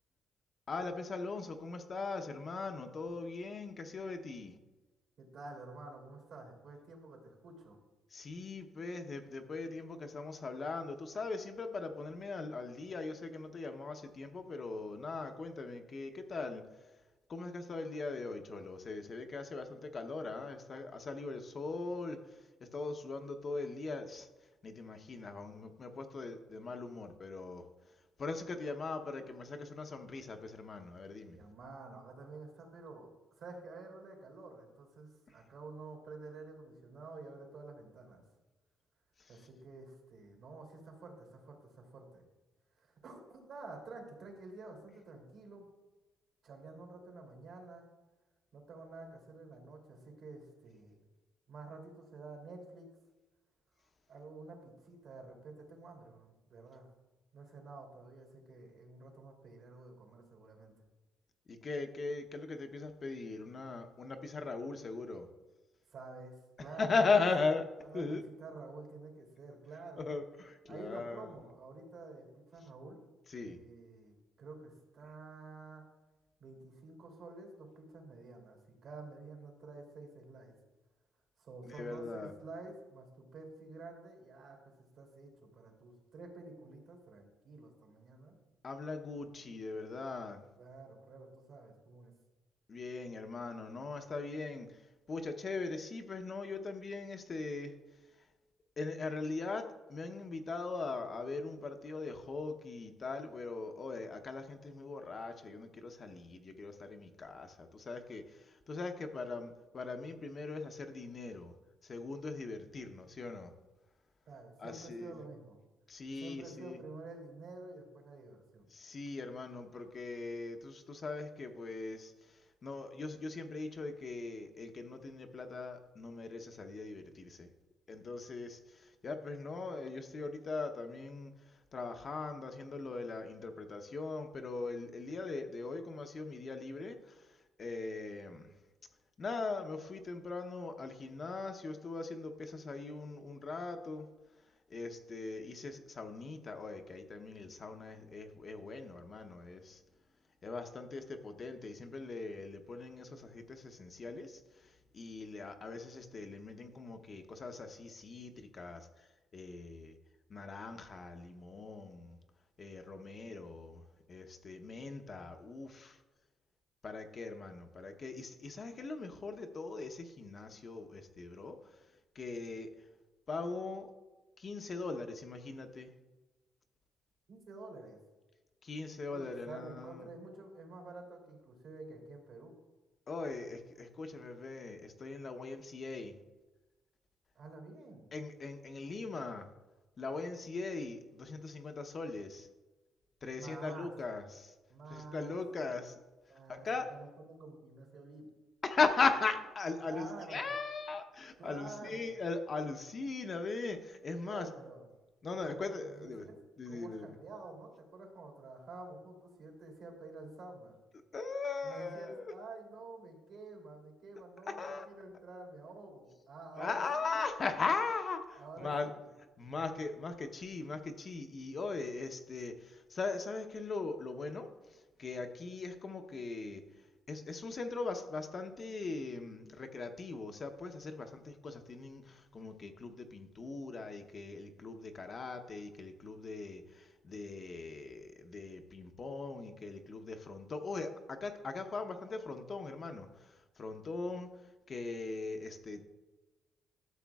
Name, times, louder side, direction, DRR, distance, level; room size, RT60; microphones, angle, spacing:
voice 1, 0.7-4.5 8.1-16.6 17.3-22.2 22.7-24.3 24.6-27.6 28.2-31.4 61.5-65.3 66.8-67.7 67.9-68.2 70.0-71.3 73.3-73.6 81.7-82.3 88.6-90.4 92.7-94.7 95.1-97.7 98.8-108.2 108.7-111.5 111.8-113.5 114.6-115.1 115.9-116.8 118.7-122.1 122.6-127.5 127.9-131.3 131.7-137.2 137.6-138.5 139.2-144.1 144.7-149.8 150.4-154.4 154.9-158.9 159.3-159.9 160.3-162.2 162.6-163.8 164.1-166.0 166.8-171.6 172.2-172.7 173.3-173.9 174.4-175.9 178.6-180.1 183.1-186.1 188.1-189.5 190.0-192.5 193.2-194.5 194.9-195.9 196.5-196.9 198.6-204.5 205.2-206.3 206.6-207.1 211.1-212.3 214.5-214.9 216.6-218.9 219.4-224.5 225.0-226.6 227.1-244.3 244.7-245.9, left 4 dB, 45° left, 6 dB, 0.8 m, -39 dB
voice 2, 5.2-7.8 31.3-33.1 33.4-38.2 39.3-42.2 42.7-45.7 46.4-47.9 48.5-51.0 51.5-52.9 54.1-56.9 57.3-60.7 65.9-67.1 67.8-70.0 70.7-73.0 73.3-75.8 76.4-80.5 81.4-88.4 90.6-92.1 114.3-115.6 116.2-118.7 177.3-178.0 179.1-182.5 187.3-188.1 193.4-193.9 194.7-195.8 196.3-198.3 199.8-200.5 201.4-202.1 204.2-204.9 205.4-206.4 206.6-210.8 211.6-217.2 218.3-219.1, right 3 dB, 70° right, 1 dB, 2.8 m, -50 dB
12.5 x 7.1 x 2.4 m, 1.2 s
cardioid pair, 90°, 0 cm